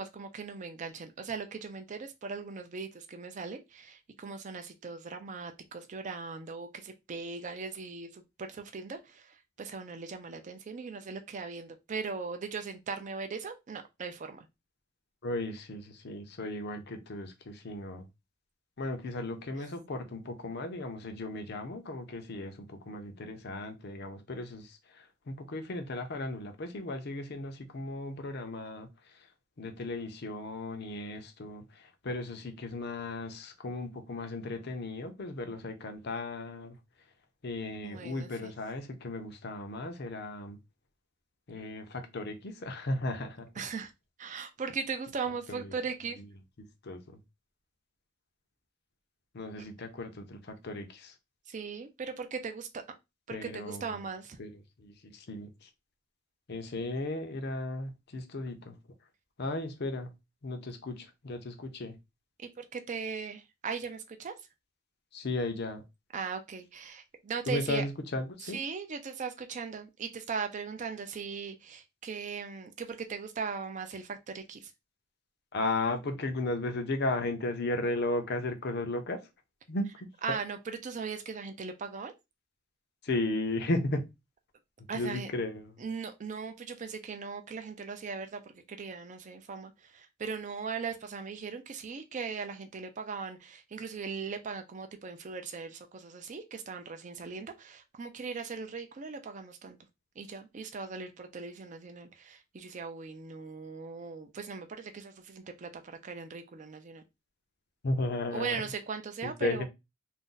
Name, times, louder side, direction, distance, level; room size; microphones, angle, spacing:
voice 1, 0.0-9.3 9.6-14.4 19.6-19.7 37.8-38.5 43.6-43.9 44.2-46.2 51.5-52.7 53.3-54.4 62.4-64.3 66.1-67.8 68.4-74.7 80.2-82.1 84.9-85.3 85.8-88.4 88.7-99.8 100.2-107.0 108.3-109.6, right 5 dB, 40° right, 0.4 m, -39 dB
voice 2, 15.2-18.0 18.8-24.7 25.3-28.9 29.6-31.6 32.0-36.7 37.4-40.6 41.5-43.6 45.6-45.7 46.9-47.0 49.3-51.1 53.3-53.8 54.4-54.5 54.8-55.5 56.5-58.7 59.4-60.1 60.4-62.0 65.1-65.8 67.5-68.6 75.5-79.2 79.7-79.9 83.0-84.1 84.9-85.7 107.8-108.6 109.2-109.6, left 2 dB, 60° left, 0.6 m, -35 dB
2.5 x 2.1 x 3.8 m
head